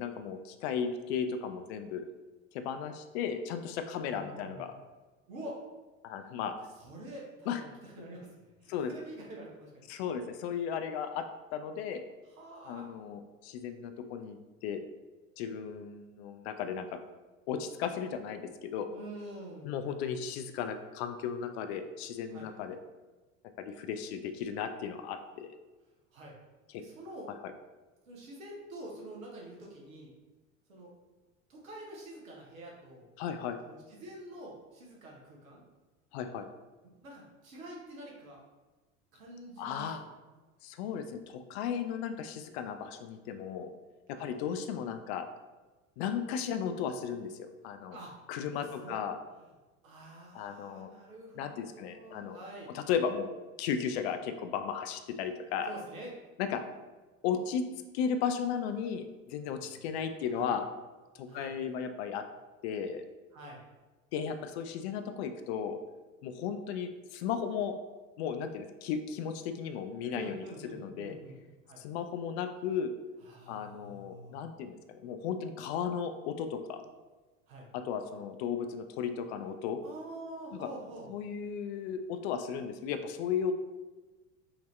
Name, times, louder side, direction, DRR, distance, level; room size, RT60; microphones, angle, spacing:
voice 1, 0.0-2.1 2.5-4.7 6.0-6.5 7.5-7.6 8.7-8.9 9.9-11.3 11.5-12.0 12.6-14.8 15.4-17.0 17.5-18.9 19.6-22.8 23.6-25.5 26.7-26.8 27.4-27.5 33.2-33.6 36.1-36.5 39.6-40.0 40.6-43.7 44.1-45.3 46.0-48.0 48.3-49.2 50.3-50.9 51.4-52.4 52.7-53.3 53.6-55.7 56.4-56.6 57.2-57.7 57.9-60.7 61.1-62.2 62.6-63.0 64.1-65.8 66.2-67.8 68.2-71.2 71.8-73.0 73.5-76.8 77.7-79.8 80.5-80.7 81.1-83.5, left 7 dB, 55° left, 8 dB, 0.5 m, -35 dB
voice 2, 3.9-4.7 5.3-5.6 6.8-10.0 12.4-12.9 18.9-19.7 22.3-22.5 26.1-26.3 26.8-27.3 28.1-30.1 30.7-30.9 31.5-33.1 33.6-35.6 37.0-38.4 39.1-40.1 44.1-44.3 47.9-48.1 48.5-49.0 49.4-49.5 49.8-52.7 55.7-56.1 59.5-59.8 60.2-60.6 61.3-61.5 63.3-63.6 70.1-71.3 71.7-71.8 73.2-74.3 77.5-77.7 79.8-81.1, right 1 dB, 75° right, -3 dB, 1.2 m, -47 dB
5.6 x 2.8 x 3.2 m, 1.2 s
figure-of-eight pair, 75°, 41 cm